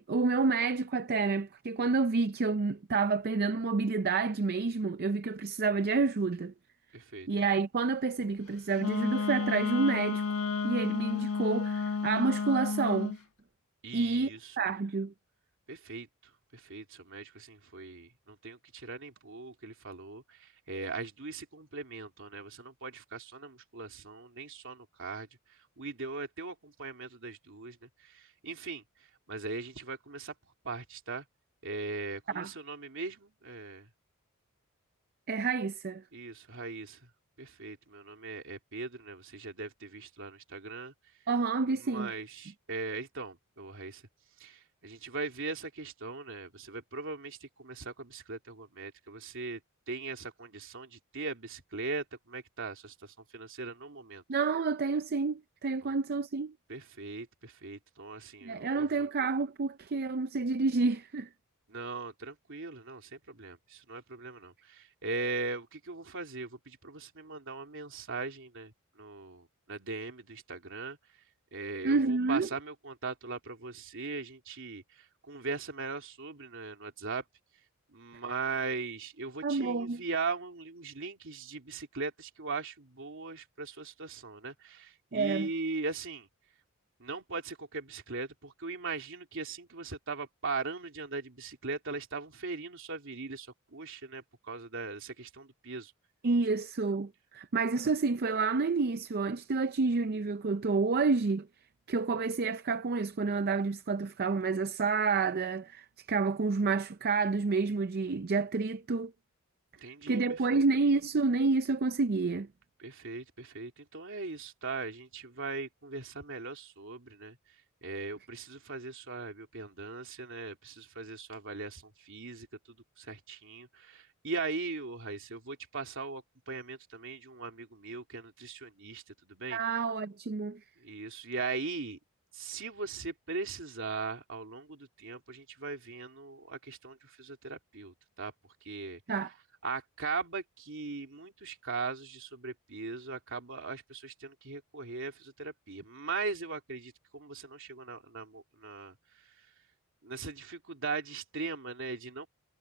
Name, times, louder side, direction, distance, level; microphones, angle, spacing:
voice 1, 0.0-6.5 7.3-10.2 10.6-13.2 13.9-14.3 14.6-15.1 32.3-32.5 35.3-36.0 41.3-42.1 54.3-56.5 58.4-61.3 71.8-72.5 79.4-80.0 85.1-85.5 96.2-101.5 101.9-109.1 110.1-112.5 129.5-130.6 139.1-139.3, right 4 dB, 45° right, 0.5 m, -29 dB
voice 2, 6.9-7.3 13.8-14.7 15.7-28.8 29.3-30.3 30.6-31.2 31.6-33.9 36.1-37.1 37.4-40.9 41.7-44.0 44.4-49.6 49.9-54.2 55.8-55.9 56.7-59.1 61.7-71.0 71.5-77.2 77.9-86.3 87.0-95.9 109.7-110.7 112.8-117.4 117.8-129.6 130.8-132.0 132.3-138.3 138.6-139.0 139.6-149.3 150.0-152.3, right 4 dB, 60° right, 3.2 m, -39 dB
Wind instrument woodwind instrument, 8.8-13.2, left 5 dB, 80° left, 1.3 m, -31 dB
head